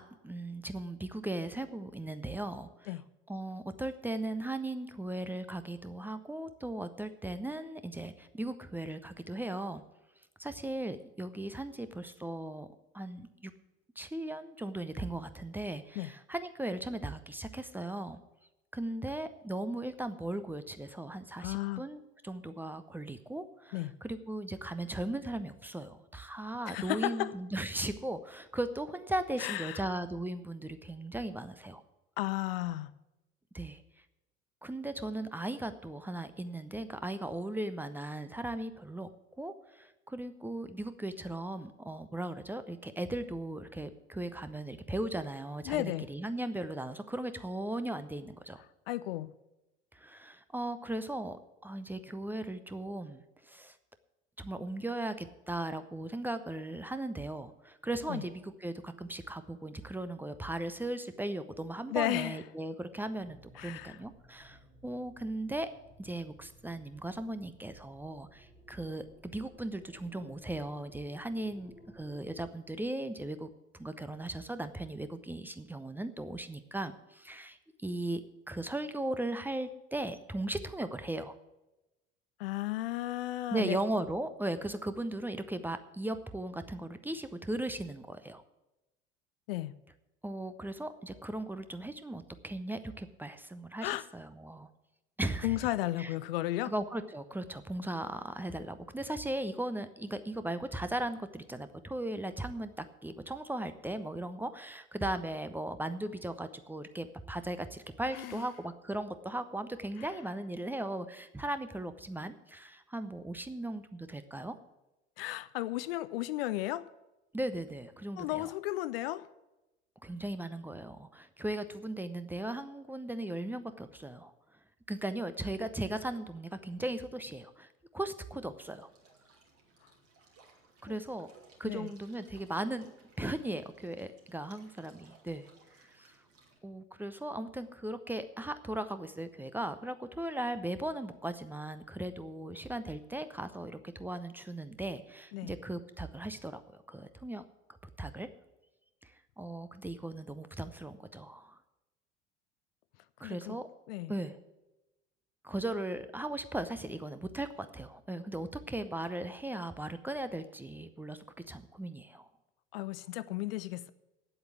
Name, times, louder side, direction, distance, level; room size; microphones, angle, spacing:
voice 1, 0.0-3.0 3.3-9.8 10.4-12.7 12.9-13.5 14.0-18.2 18.7-31.8 33.5-33.8 34.6-39.1 39.4-48.6 49.9-53.8 54.4-65.7 66.0-73.5 73.8-78.2 78.5-81.3 83.5-88.4 90.2-94.7 95.2-95.6 96.0-96.1 96.6-114.5 117.3-118.5 120.0-124.3 124.9-128.9 130.8-131.3 131.6-132.9 133.2-135.5 135.9-136.2 136.6-146.6 146.9-147.4 148.0-148.3 149.0-151.6 153.2-153.7 154.1-154.4 155.4-162.3, right 1 dB, 5° right, 0.6 m, -37 dB
voice 2, 21.4-21.8 23.7-24.0 26.7-27.3 29.4-29.9 32.2-32.9 45.7-46.1 48.9-49.3 58.1-58.2 61.9-62.4 63.6-64.0 82.4-83.8 89.5-89.8 93.8-94.1 95.4-96.7 108.1-108.5 110.0-110.1 115.2-116.9 118.2-119.3 130.9-131.0 131.6-131.9 145.3-145.5 153.2-153.6 153.9-154.1 162.7-163.9, left 16 dB, 55° left, 0.5 m, -34 dB
sound 1, 63.2-72.4, equal, 25° right, 2.3 m, -59 dB
sound 2, 128.7-136.6, right 4 dB, 45° right, 2.6 m, -63 dB
8.7 x 7.9 x 9.1 m
figure-of-eight pair, 70°, 34 cm